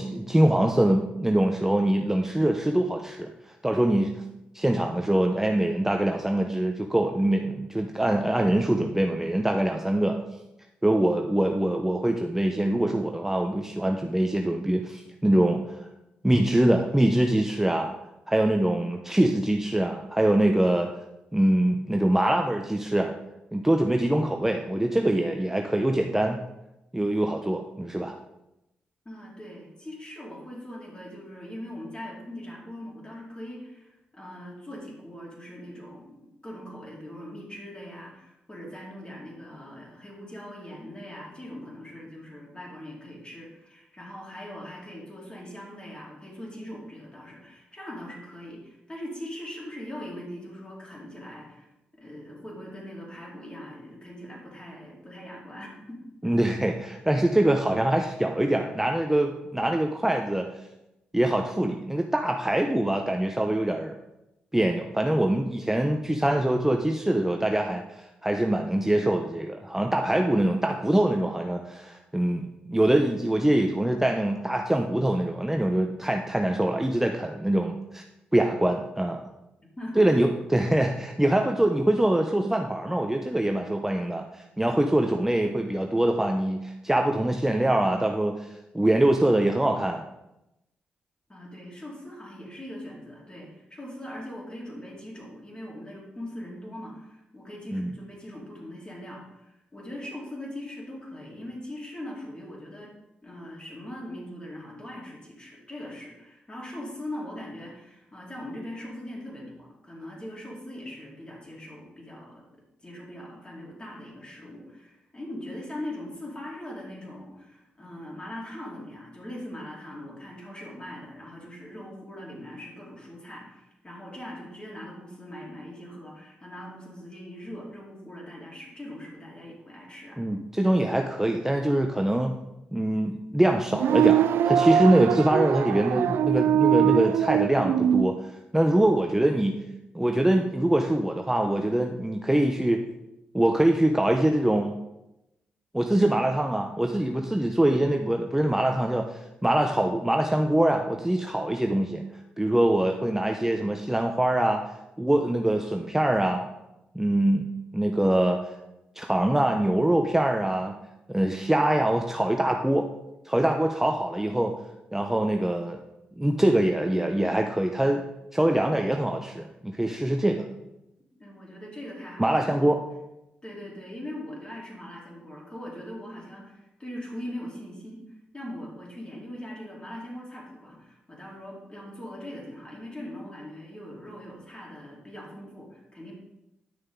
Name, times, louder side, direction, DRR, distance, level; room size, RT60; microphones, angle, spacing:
voice 1, 0.0-3.3 3.6-4.2 4.5-10.2 10.8-15.8 16.2-17.9 18.3-20.9 21.3-23.1 23.5-26.4 26.9-28.1 56.2-60.5 61.1-63.9 64.5-78.0 78.3-79.2 80.0-90.0 97.7-97.9 130.2-132.3 132.7-138.1 138.5-139.6 139.9-142.8 143.3-144.8 145.7-152.0 152.4-154.6 155.0-156.4 156.9-158.4 159.0-160.8 161.1-162.9 163.2-164.5 164.9-165.8 166.2-168.0 168.3-170.5 172.2-172.8, right 1 dB, 10° right, 3 dB, 0.8 m, -24 dB
voice 2, 29.1-56.0 79.8-80.1 91.3-102.9 103.2-130.2 171.2-172.7 173.4-178.0 178.3-186.1, left 1 dB, 25° left, -3 dB, 3.8 m, -41 dB
sound 1, 133.7-138.1, right 10 dB, 70° right, 0.4 m, -22 dB
10.5 x 6.4 x 3.8 m, 0.90 s
hypercardioid pair, 45°, 4 cm